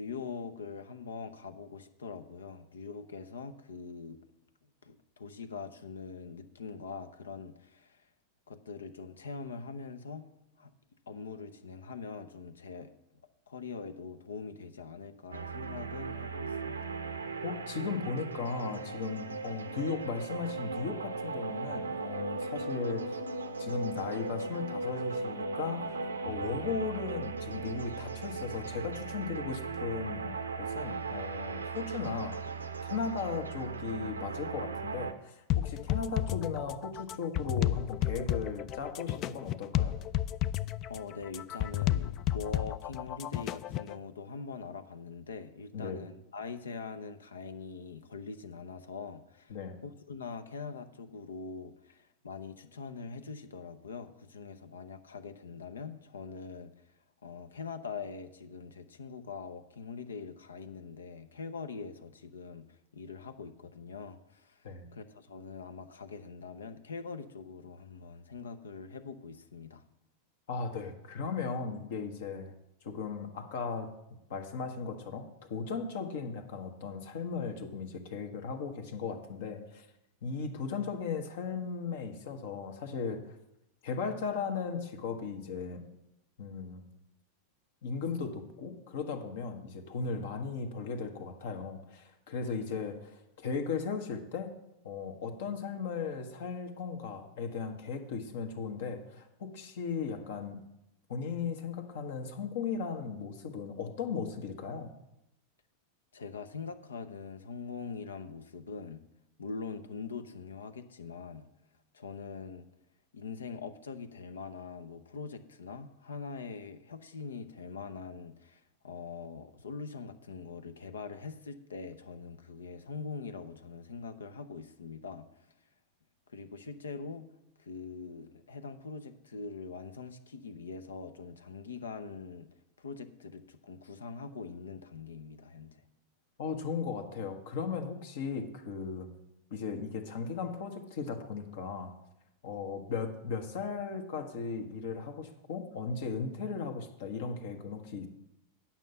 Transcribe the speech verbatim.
뉴욕을 한번 가보고 싶더라고요. 뉴욕에서 그 도시가 주는 느낌과 그런 것들을 좀 체험을 하면서 업무를 진행하면 좀 제 커리어에도 도움이 되지 않을까 생각은 하고 있습니다. 어, 지금 보니까 지금 어, 뉴욕 말씀하신 뉴욕 같은 경우는 어, 사실 지금 나이가 스물다섯이시니까 어, 워홀은 지금 미국이 닫혀 있어서 제가 추천드리고 싶은 곳은 어, 호주나 캐나다 쪽이 맞을 것 같은데 혹시 캐나다 쪽이나 호주 쪽으로 한번 계획을 짜보시는 건 어떨까요? 어, 네, 일단은 워킹 홀리데이 같은 경우도 한번 알아봤는데 네, 일단은 나이 제한은 다행히 걸리진 않아서 네, 호주나 캐나다 쪽으로 많이 추천을 해주시더라고요. 그중에서 만약 가게 된다면 저는 어, 캐나다에 지금 제 친구가 워킹 홀리데이를 가 있는데 캘거리에서 지금 일을 하고 있거든요. 네. 그래서 저는 아마 가게 된다면 캘거리 쪽으로 한번 생각을 해보고 있습니다. 아, 네. 그러면 이게 이제 조금 아까 말씀하신 것처럼 도전적인 약간 어떤 삶을 조금 이제 계획을 하고 계신 것 같은데 이 도전적인 삶에 있어서 사실 개발자라는 직업이 이제 음, 임금도 높고 그러다 보면 이제 돈을 많이 벌게 될 것 같아요. 그래서 이제 계획을 세우실 때 어, 어떤 삶을 살 건가에 대한 계획도 있으면 좋은데 혹시 약간 본인이 생각하는 성공이라는 모습은 어떤 모습일까요? 제가 생각하는 성공이란 모습은 물론 돈도 중요하겠지만 저는 인생 업적이 될 만한 뭐 프로젝트나 하나의 혁신이 될 만한 어, 솔루션 같은 거를 개발을 했을 때 저는 그게 성공이라고 저는 생각을 하고 있습니다. 그리고 실제로 그 해당 프로젝트를 완성시키기 위해서 좀 장기간 프로젝트를 조금 구상하고 있는 단계입니다, 현재. 어, 좋은 것 같아요. 그러면 혹시 그, 이제 이게 장기간 프로젝트이다 보니까, 어, 몇, 몇 살까지 일을 하고 싶고, 언제 은퇴를 하고 싶다, 이런 계획은 혹시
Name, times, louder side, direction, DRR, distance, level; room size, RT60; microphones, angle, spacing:
voice 1, 0.0-4.2 4.6-8.1 8.5-10.7 11.1-12.9 13.5-16.9 40.9-49.6 49.8-56.8 57.2-69.8 106.1-109.0 109.4-111.5 111.9-112.7 113.1-125.3 126.3-127.3 127.6-132.5 132.8-135.8, left 5 dB, 80° left, 11 dB, 0.7 m, -43 dB
sound 1, 15.3-35.1, right 4 dB, 85° right, 0.7 m, -38 dB
voice 2, 17.4-23.2 23.6-26.0 26.2-32.4 32.8-40.0 45.7-46.0 49.5-49.8 64.6-64.9 70.5-72.5 72.8-73.9 74.3-79.9 80.2-83.3 83.8-85.8 86.4-86.8 87.8-94.5 94.8-100.6 101.1-104.9 136.4-139.1 139.5-141.9 142.4-148.1, left 5 dB, 60° left, 6 dB, 1.3 m, -37 dB
sound 2, 35.5-43.9, left 13 dB, 40° left, 0.4 m, -32 dB
9.0 x 5.8 x 7.7 m, 0.86 s
figure-of-eight pair, 90°, 0 cm